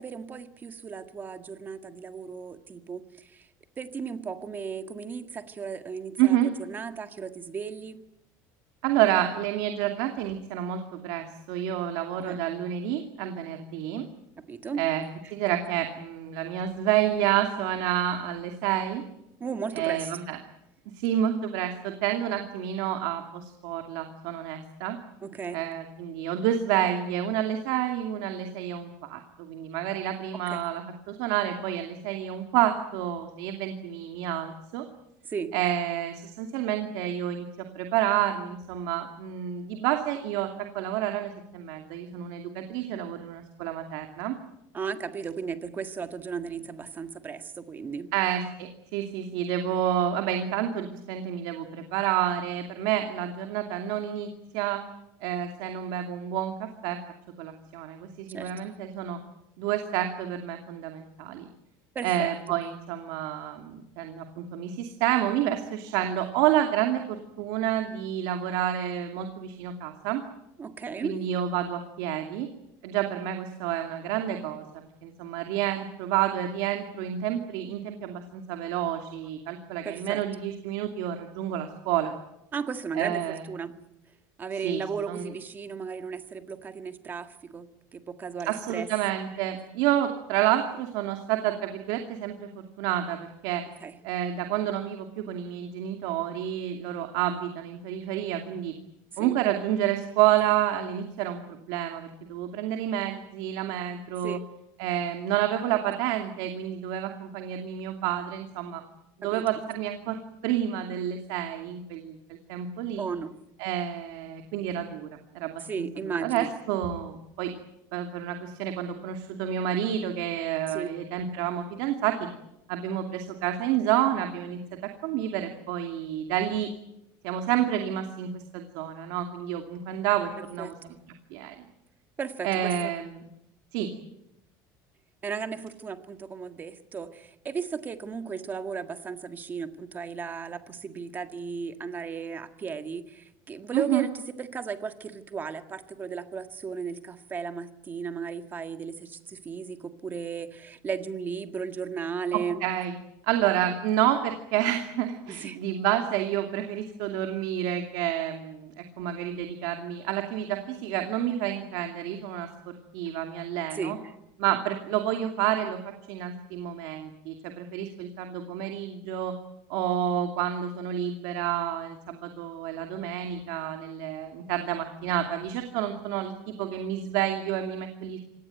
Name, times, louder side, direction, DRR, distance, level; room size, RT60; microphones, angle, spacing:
voice 1, 0.0-3.5 3.8-8.0 12.2-12.4 14.4-14.8 19.4-20.1 25.2-25.6 30.5-30.6 35.3-35.5 44.7-48.1 58.3-58.5 62.0-62.3 70.6-71.2 79.8-80.2 82.5-83.8 84.4-88.9 93.8-94.0 99.1-99.4 104.2-104.4 109.2-109.6 113.0-113.3 115.6-116.5 120.7-120.9 130.6-130.7 132.2-132.9 135.2-152.6 155.3-155.6 163.7-164.0, right 6 dB, 20° right, 8 dB, 1.7 m, -35 dB
voice 2, 6.2-6.5 8.8-14.0 14.8-15.0 15.3-19.0 19.7-20.4 20.9-25.0 25.5-34.8 35.5-44.3 48.1-54.8 55.2-57.0 57.4-59.2 59.6-61.5 62.0-70.2 71.0-72.5 72.8-74.6 75.0-82.1 82.9-83.4 84.6-84.8 85.1-85.3 88.5-93.6 94.0-98.7 99.2-104.4 104.8-108.8 109.2-110.2 110.4-113.0 113.6-115.1 115.3-115.6 116.1-117.5 117.9-122.3 122.7-126.7 127.2-131.0 131.3-131.6 132.4-133.3 133.7-133.9 143.7-144.0 152.3-153.0 153.2-164.0 164.4-169.4 169.7-178.2, right 11 dB, 75° right, 5 dB, 2.6 m, -29 dB
25.5 x 19.0 x 9.2 m, 0.87 s
cardioid pair, 165°, 9 cm